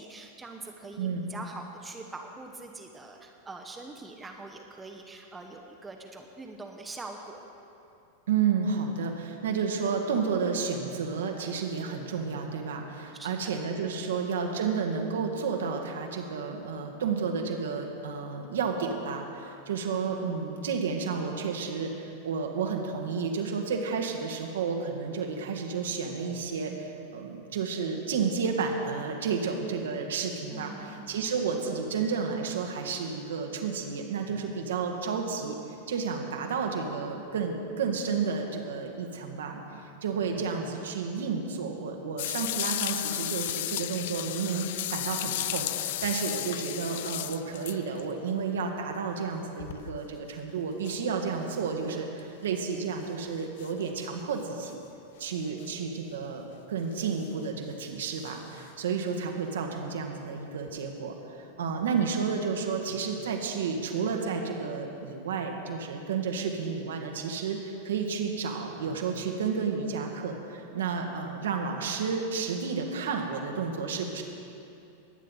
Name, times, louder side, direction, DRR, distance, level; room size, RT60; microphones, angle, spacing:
voice 1, 0.0-7.4 13.1-13.5 14.0-14.2 30.5-31.2, right 3 dB, 15° right, 3 dB, 0.9 m, -43 dB
voice 2, 1.0-1.3 8.3-35.6 35.9-54.8 55.2-74.2, right 5 dB, 60° right, 3 dB, 1.4 m, -31 dB
sound 1, 42.2-48.1 49.6-50.3 50.8-50.9 52.2-52.3 53.6-54.2 54.6-54.7 55.6-55.7 57.0-57.2 58.2-58.3 60.7-60.8, left 13 dB, 55° left, 0.4 m, -34 dB
21.0 x 9.1 x 3.9 m, 2.7 s
figure-of-eight pair, 90°, 0 cm